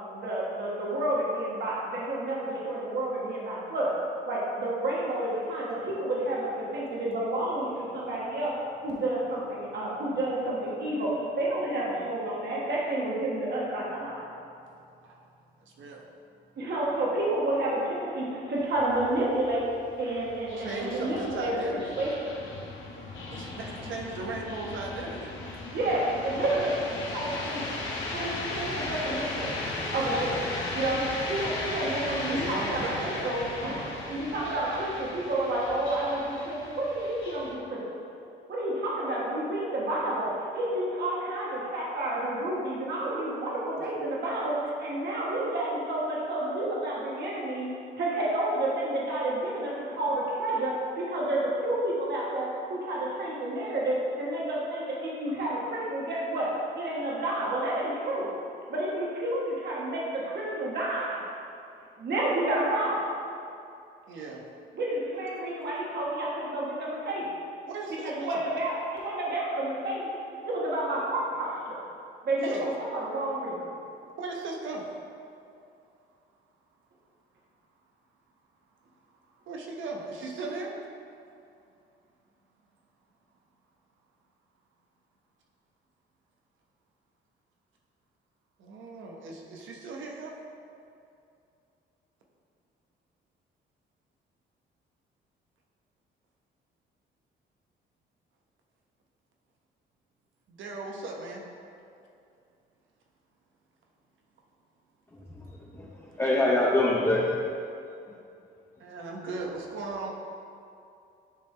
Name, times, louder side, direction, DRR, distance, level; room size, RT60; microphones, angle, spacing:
voice 1, 0.1-3.9 4.2-8.5 8.8-14.2 16.6-19.7 20.0-22.2 25.7-26.8 27.1-27.7 28.1-29.5 29.9-30.4 30.7-32.6 33.0-38.0 38.5-47.7 48.0-56.5 56.7-58.3 58.7-61.2 62.0-62.9 64.7-67.3 68.0-70.1 70.4-71.8 72.2-73.6, right 1 dB, 55° right, -6 dB, 1.5 m, -30 dB
voice 2, 15.6-16.0 20.6-21.9 23.0-25.3 32.3-33.3 43.8-43.9 64.1-64.4 67.7-68.4 72.4-72.7 74.2-74.9 79.4-80.7 88.6-90.3 100.5-101.4 108.8-110.1, right 3 dB, 75° right, 0 dB, 0.9 m, -37 dB
sound 1, 18.6-37.5, left 2 dB, 80° left, 1.4 m, -36 dB
voice 3, 106.2-107.3, left 2 dB, 15° left, -5 dB, 0.7 m, -23 dB
9.9 x 3.5 x 3.3 m, 2.5 s
cardioid pair, 90°, 20 cm